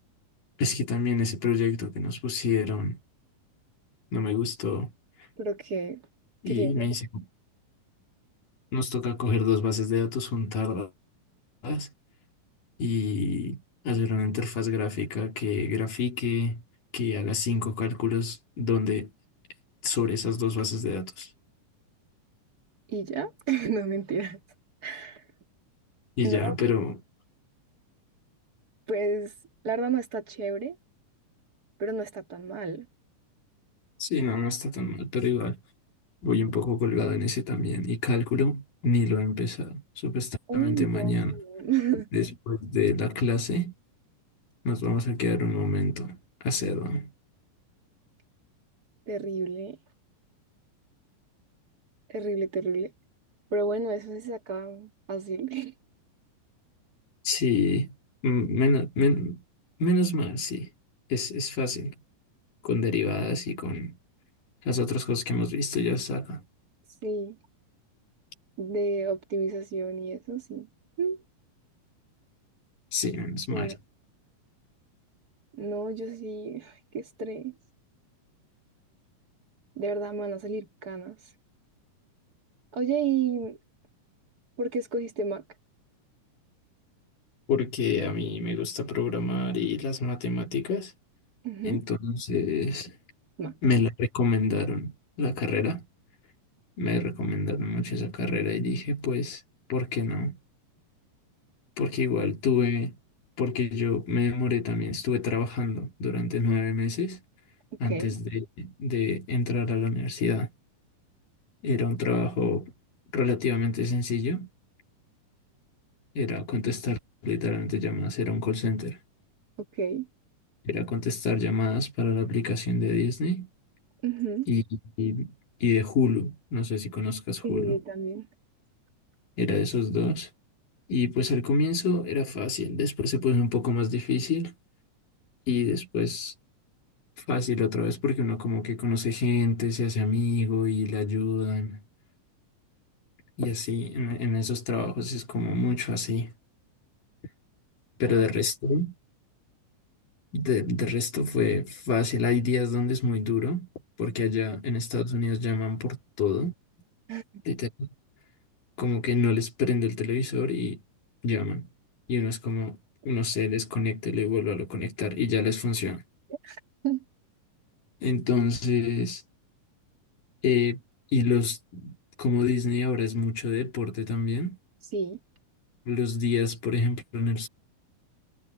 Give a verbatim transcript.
Es que también ese proyecto que nos pusieron no me gustó Pero que, ¿qué tiene y que me ver? dice, nos toca coger dos bases de datos juntarlas y hacer una interfaz gráfica que grafique, que haga cinco cálculos donde sobre esas dos bases de datos. ¿Y ya? No, mentira. Y ya, No, pero pues la verdad no está chévere, pero no está tan mal. sí, no, no está tan mal, pero igual voy un poco colgado en ese también. Y cálculo, ni lo he empezado. Uy, Supuestamente no. mañana, después de la clase, nos vamos a quedar un momento a hacerlo. Terrible, terrible, terrible. Pero bueno, eso se saca fácil. Sí, mm, menos, men- menos mal, sí. Es, es fácil. Con derivadas y con las otras cosas que hemos visto ya saca. Sí, de optimización y eso, sí. Mm, Sí, menos mal. sí. No, yo sí, ay, qué estrés. De verdad me van a salir canas. Oye, ¿y por qué escogiste Mac? Porque a mí me gusta programar y las matemáticas. Ujú, Entonces Mac. me la recomendaron la carrera. Me recomendaron mucho esa carrera y dije, pues, ¿por qué no? Porque igual tuve, porque yo me demoré también, estuve trabajando durante nueve meses Ok, antes de, de entrar a la universidad. Era un trabajo relativamente sencillo, era contestar literalmente llamadas, era un call center. ok. Era contestar llamadas para la aplicación de Disney Ujú, y, y, y de Hulu. No sé si conozcas sí, Hulu. también. Era de esos dos. Y pues al comienzo era fácil, después se puso un poco más difícil y después fácil otra vez porque uno como que conoce gente, se hace amigo y le ayudan. Y así, en, en esos trabajos es como mucho así. Pero de resto, de, de resto fue fácil. Hay días donde es muy duro porque allá en Estados Unidos llaman por todo. Literal. Como que no les prende el televisor y llaman. Y uno es como, uno se desconecta y le vuelve a conectar y ya les funciona. Entonces, eh, y los, como Disney ahora es mucho deporte también, Sí, los días, por ejemplo, en el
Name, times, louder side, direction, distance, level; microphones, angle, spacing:
voice 1, 0.6-3.0 4.1-4.9 6.4-7.3 8.7-10.9 11.6-11.9 12.8-16.6 16.9-19.1 19.8-21.3 26.2-27.0 34.0-35.6 36.2-41.4 42.1-43.7 44.7-47.1 57.3-58.0 58.2-59.4 59.8-60.7 61.1-61.9 62.6-64.0 64.7-66.4 72.9-73.8 87.5-90.9 91.6-93.0 93.6-95.9 96.8-99.4 99.7-100.4 101.8-103.0 103.4-107.2 107.8-110.5 111.6-112.7 113.1-114.5 116.2-119.0 120.7-123.5 124.5-125.3 125.6-127.8 129.4-130.3 130.9-134.5 135.5-136.3 137.3-141.8 143.4-146.3 148.0-148.9 150.3-153.7 154.0-156.5 157.5-157.9 158.8-160.8 161.2-161.7 162.1-162.8 163.1-166.0 168.0-169.2 170.4-170.8 171.1-174.6 175.9-177.5, left 4 dB, 85° left, 5.2 m, -27 dB
voice 2, 5.4-6.0 6.5-6.9 22.9-24.4 24.8-25.2 26.2-26.7 28.9-29.3 29.6-30.8 31.8-32.9 40.5-42.1 49.1-49.8 52.1-52.9 53.5-55.7 67.0-67.4 68.6-70.7 71.0-71.2 73.5-73.8 75.5-77.5 79.8-81.2 82.7-83.6 84.6-85.4 91.4-91.8 93.4-93.6 107.8-108.1 119.7-120.1 124.0-124.5 127.4-128.3 148.1-148.2 157.1-157.2 166.4-166.6 166.8-167.0 174.9-175.2, right 5 dB, 35° right, 2.2 m, -31 dB
omnidirectional pair, 3.7 m